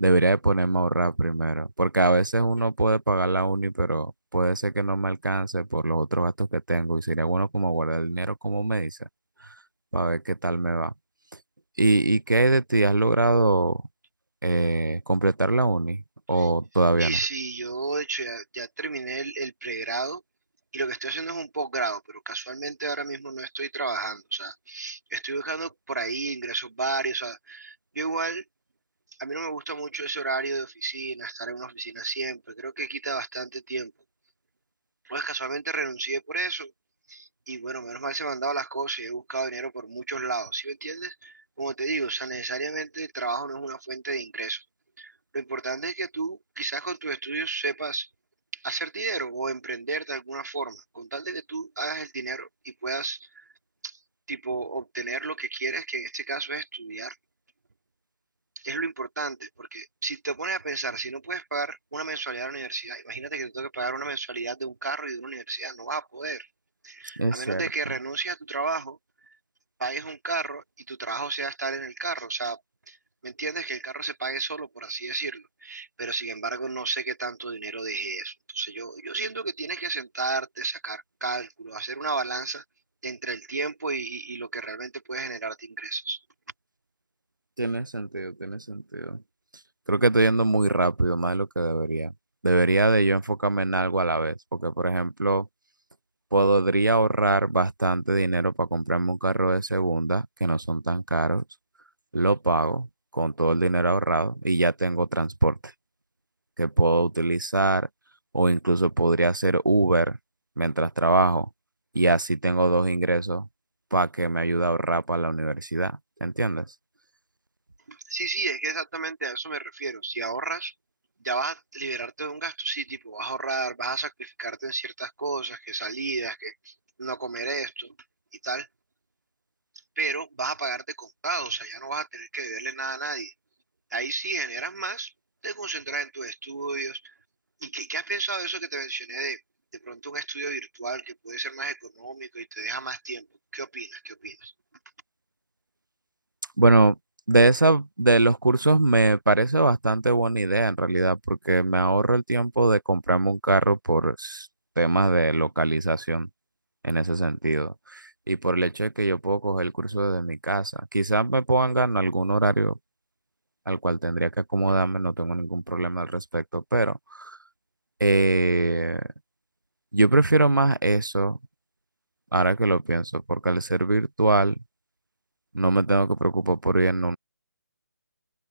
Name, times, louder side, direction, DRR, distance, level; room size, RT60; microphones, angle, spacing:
voice 1, 0.0-9.1 9.9-10.9 11.8-13.8 14.4-16.0 16.3-17.2 67.2-67.6 87.6-89.2 89.9-92.1 92.4-95.5 96.3-101.4 102.1-102.9 103.1-105.6 106.6-107.9 108.3-110.2 110.6-111.5 111.9-113.5 113.9-116.7 146.6-147.0 147.3-154.5 154.8-156.3 156.8-162.8 163.7-167.4 168.0-169.1 169.9-171.4 172.3-174.6 175.5-177.2, right 2 dB, 85° right, 0.8 m, -23 dB
voice 2, 17.0-20.2 20.7-28.4 29.2-33.9 35.0-36.7 37.1-44.6 45.0-48.1 48.5-53.4 53.8-54.0 54.3-57.2 58.5-66.5 66.8-69.0 69.8-72.6 72.9-73.0 73.2-82.6 83.0-86.2 117.9-120.7 121.2-127.9 128.4-128.7 130.0-133.3 133.9-135.1 135.4-137.1 137.6-139.4 139.8-143.3 143.5-144.5, right 3 dB, 65° right, 3.4 m, -32 dB
open air
figure-of-eight pair, 150°, 10 cm